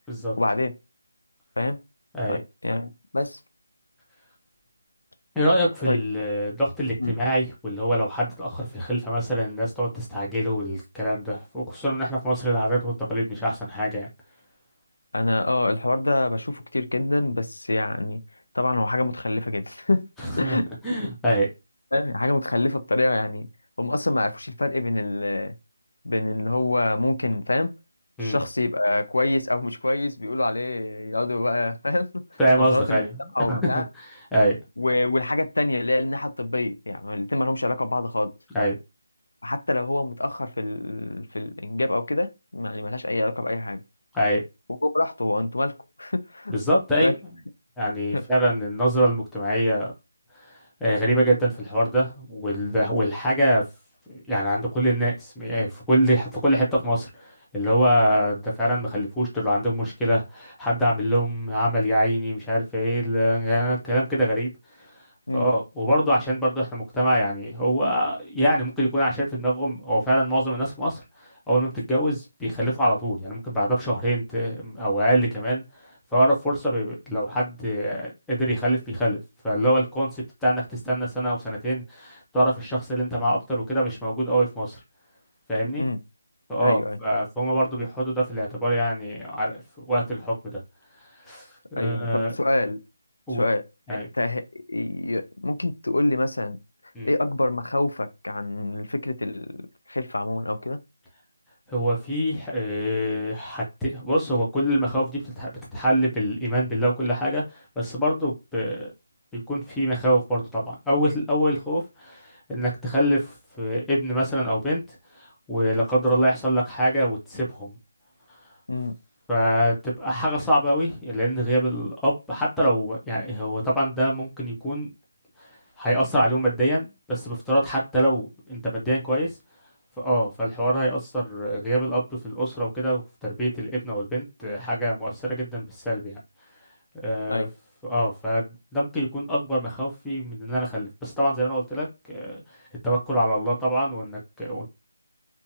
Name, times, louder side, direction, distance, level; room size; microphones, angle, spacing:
voice 1, 0.4-0.7 1.6-1.8 2.3-3.4 5.9-6.0 7.0-7.1 15.1-18.2 18.5-20.1 20.4-20.7 21.9-23.5 23.8-25.5 26.0-27.7 28.2-32.1 32.6-33.0 33.3-33.8 34.8-38.3 39.4-43.8 44.8-46.6 47.0-47.1 48.1-48.2 65.3-65.5 85.8-86.0 86.6-87.0 91.8-92.8 93.3-93.7 93.9-96.6 97.0-99.6 99.9-100.8 118.7-118.9 137.3-137.5, left 2 dB, 90° left, 0.5 m, -25 dB
voice 2, 5.4-14.1 20.2-21.5 28.2-28.4 32.4-33.1 33.5-34.6 38.5-38.7 44.1-44.4 46.5-47.1 47.8-49.9 50.3-53.6 54.1-64.5 64.8-65.0 65.3-75.6 76.1-79.2 79.4-84.8 85.5-85.8 86.5-89.6 89.9-90.6 91.3-91.4 91.7-92.3 93.3-93.4 93.9-94.1 96.9-97.1 101.7-108.9 109.3-114.8 115.2-117.7 119.3-124.9 125.8-129.3 130.0-136.2 137.0-137.5 137.9-142.4 142.8-144.7, equal, 5° left, 0.4 m, -24 dB
2.7 x 2.2 x 2.6 m
figure-of-eight pair, 175°, 0 cm